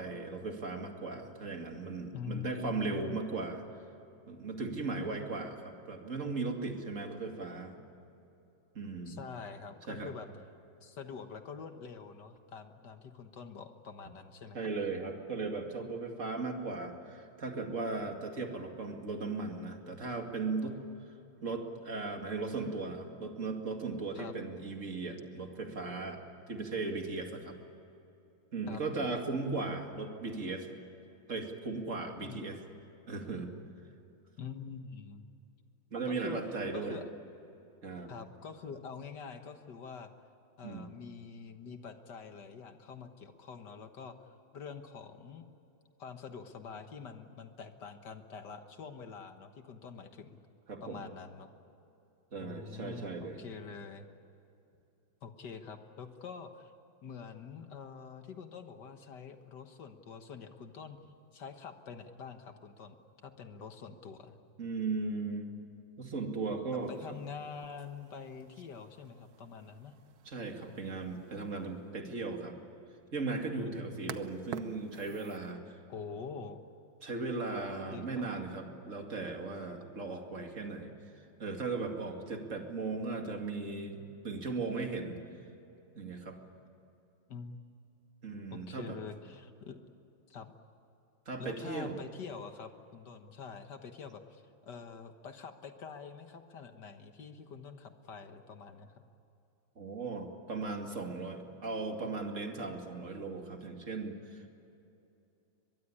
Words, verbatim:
รถไฟฟ้ามากกว่าถ้าอย่างนั้นมันมันได้ความเร็วมากกว่ามันถึงที่หมายไวกว่าครับแบบไม่ต้องมีรถติดใช่ไหมรถไฟฟ้าอืมใช่ครับใช่ครับก็คือแบบสะดวกแล้วก็รวดเร็วเนาะตามตามที่คุณต้นบอกประมาณนั้นใช่ไหมใช่ครับเลยครับก็เลยแบบชอบรถไฟฟ้ามากกว่าถ้าเกิดว่าจะเทียบกับรถรถน้ำมันนะแต่ถ้าเป็นรถรถเอ่อหมายถึงรถส่วนตัวนะครับรถรถรถส่วนตัวที่เป็น ครับ อี วี อ่ะรถไฟฟ้าที่ไม่ใช่ บี ที เอส อะครับอืมก็จะครับคุ้มกว่ารถ บี ที เอส เอ้ยคุ้มกว่า บี ที เอส อืมมันจะมีหลายก็คือปัจจัยด้วยก็คือ ครับครับก็คือเอาง่ายๆก็คือว่าเอ่ออืมมีมีปัจจัยหลายอย่างเข้ามาเกี่ยวข้องเนาะแล้วก็เรื่องของความสะดวกสบายที่มันมันแตกต่างกันแต่ละช่วงเวลาเนาะที่คุณต้นหมายถึงครับผมประมาณนั้นเนาะเออือใช่มใช่เลยโอเคเลยโอเคครับแล้วก็เหมือนเอ่อที่คุณต้นบอกว่าใช้รถส่วนตัวส่วนใหญ่คุณต้นใช้ขับไปไหนบ้างครับคุณต้นถ้าเป็นรถส่วนตัวอืมส่วนตัวก็แบบไปขับ ทำงานไปเที่ยวใช่ไหมครับประมาณนั้นไหมใช่ครับไปงานไปทำงานไปเที่ยวครับที่ทำงานก็อยู่แถวสีลมซึ่งใช้เวลาโอ้ใช้เวลาไม่จริงเหรอนานครับแล้วแต่ว่าเราออกไวแค่ไหนเออถ้าเกิดแบบออกเจ็ดแปดโมงก็อาจจะมีหนึ่งชั่วโมงให้เห็นอย่างเงี้ยครับอืมอืมโอเคถ้าแบบเลยครับถ้าไปแล้วถ้าเที่ยวไปเที่ยวอะครับคุณต้นใช่ถ้าไปเที่ยวแบบเอ่อไปขับไปไกลไหมครับขนาดไหนที่ที่คุณต้นขับไปประมาณเนี้ยครับโอ้ประมาณสองร้อยเอาประมาณเรนจ์สามสองร้อยโลครับอย่างเช่น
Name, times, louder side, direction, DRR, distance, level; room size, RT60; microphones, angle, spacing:
voice 1, 0.0-3.6 4.3-7.8 8.7-9.2 9.9-10.1 14.5-20.8 21.4-26.2 26.5-27.6 28.5-30.7 31.3-32.6 33.1-33.5 35.9-37.0 37.8-38.1 40.6-40.9 50.7-51.0 52.3-53.5 64.6-65.5 66.0-66.9 70.2-72.6 73.1-75.8 77.0-81.1 81.4-85.2 86.0-86.4 88.2-89.0 91.3-92.0 99.8-104.5, right 3 dB, 40° right, 3 dB, 2.7 m, -37 dB
voice 2, 2.1-3.2 9.1-10.3 10.8-14.6 24.1-24.3 28.7-28.8 32.3-32.4 34.4-35.3 36.1-36.4 36.7-37.1 38.1-40.1 40.6-45.5 46.0-50.4 50.8-51.5 52.4-54.1 55.2-56.7 57.0-61.0 61.3-63.0 63.2-64.4 66.9-70.0 70.6-70.9 73.6-74.2 75.9-76.6 77.9-78.2 87.3-87.6 88.5-89.8 90.3-90.6 91.4-99.0, left 6 dB, 60° left, 7 dB, 1.9 m, -46 dB
sound 1, 66.8-75.5, right 8 dB, 60° right, 1.3 m, -51 dB
23.0 x 22.5 x 9.9 m, 2.8 s
omnidirectional pair, 2.1 m